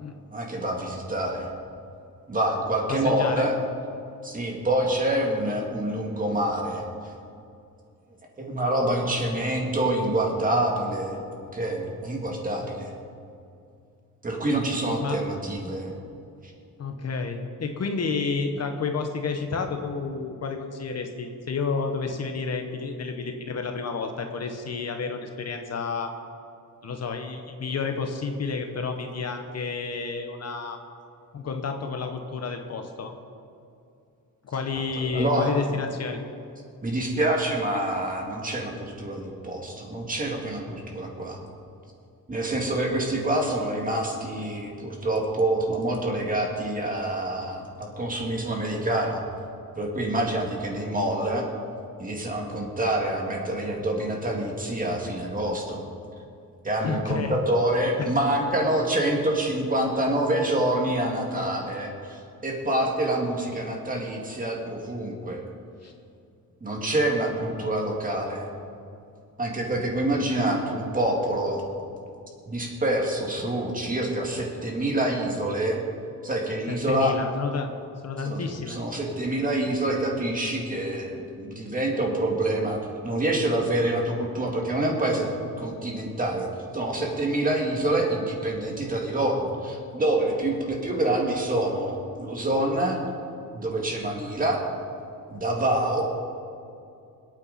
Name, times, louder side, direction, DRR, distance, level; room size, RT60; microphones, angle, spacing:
voice 1, 0.3-1.5 2.3-3.5 4.2-6.8 8.4-11.2 11.5-12.9 14.2-15.9 35.1-35.5 36.8-41.4 42.3-49.2 49.8-51.5 52.0-55.8 56.6-65.4 66.6-68.5 69.4-71.6 72.5-75.8 76.2-77.2 78.2-85.3 85.6-86.5 86.7-93.0 93.5-94.6 95.3-96.0, right 1 dB, 25° right, 0 dB, 2.1 m, -26 dB
voice 2, 2.9-3.5 15.0-15.2 16.8-26.1 26.8-30.8 31.3-33.1 34.4-36.2 56.8-57.4 58.0-58.1 65.8-65.9 76.7-77.7 78.0-78.8, left 4 dB, 45° left, 5 dB, 1.1 m, -30 dB
26.0 x 9.0 x 4.1 m, 2.5 s
wide cardioid pair, 175°, 36 cm